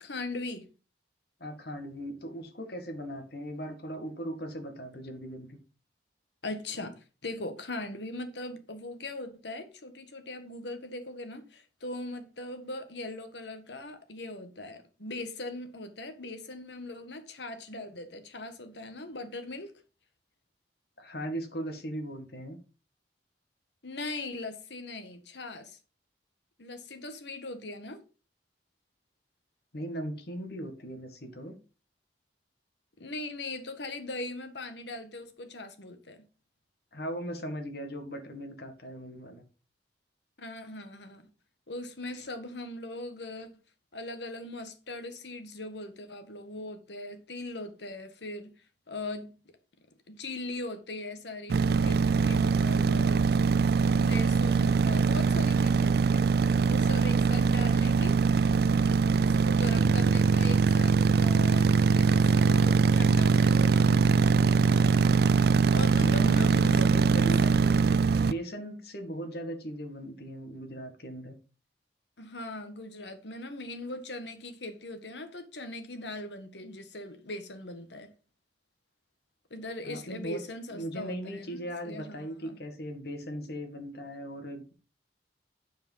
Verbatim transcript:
खांडवी। हाँ खांडवी, तो उसको कैसे बनाते हैं एक बार थोड़ा ऊपर ऊपर से बता दो जल्दी जल्दी। अच्छा, देखो खांडवी मतलब वो क्या होता है, छोटी छोटी आप गूगल पे देखोगे ना, तो मतलब येलो कलर का ये होता है, बेसन होता है। बेसन में हम लोग ना छाछ डाल देते हैं, छाछ होता है ना, बटर मिल्क। हाँ जिसको लस्सी भी बोलते हैं। नहीं, लस्सी नहीं, छाछ। लस्सी तो स्वीट होती है ना। नहीं नमकीन भी होती है लस्सी तो। नहीं नहीं, ये तो खाली दही में पानी डालते हैं, उसको छाछ बोलते हैं। हाँ वो मैं समझ गया, जो बटर मिल्क आता है वही वाला। हाँ हाँ हाँ, उसमें सब हम लोग अलग अलग मस्टर्ड सीड्स जो बोलते हो आप लोग, वो होते हैं, तिल होते हैं, फिर चिली होती है सारी, मेथी होता है, लहसुन होता है, बहुत सारी चीजें होती है। वो सब एक साथ डालने की, उसको गर्म करने के लिए एक साथ, अ, उसमें हम लोग क्या करते हैं, वो डालते हैं। और हम लोग ना उसको बेसन। बेसन से बहुत ज्यादा चीजें बनती हैं गुजरात के अंदर। हाँ, गुजरात में ना मेन वो चने की खेती होती है ना, तो चने की दाल बनती है जिससे बेसन बनता है इधर, आपने इसलिए बहुत बेसन मुझे सस्ता नई होता नई है ना, चीजें आज इसलिए। हाँ बताई कि हाँ। कैसे बेसन से बनता है और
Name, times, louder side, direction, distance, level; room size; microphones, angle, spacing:
voice 1, 0.0-0.6 6.4-6.9 7.2-19.7 23.8-25.8 26.6-28.0 33.0-36.2 40.4-41.3 41.7-43.5 43.9-48.5 48.9-49.3 50.1-53.4 54.0-58.2 59.2-65.1 65.5-67.3 72.2-78.1 79.5-82.6, left 2 dB, 75° left, 1.5 m, -40 dB
voice 2, 1.4-5.6 21.0-22.6 29.7-31.6 36.9-39.4 59.8-60.2 66.0-71.4 79.8-80.4 80.7-84.7, equal, 60° left, 1.7 m, -38 dB
sound 1, 51.5-68.3, right 5 dB, 60° right, 0.4 m, -23 dB
9.1 x 4.8 x 5.5 m
head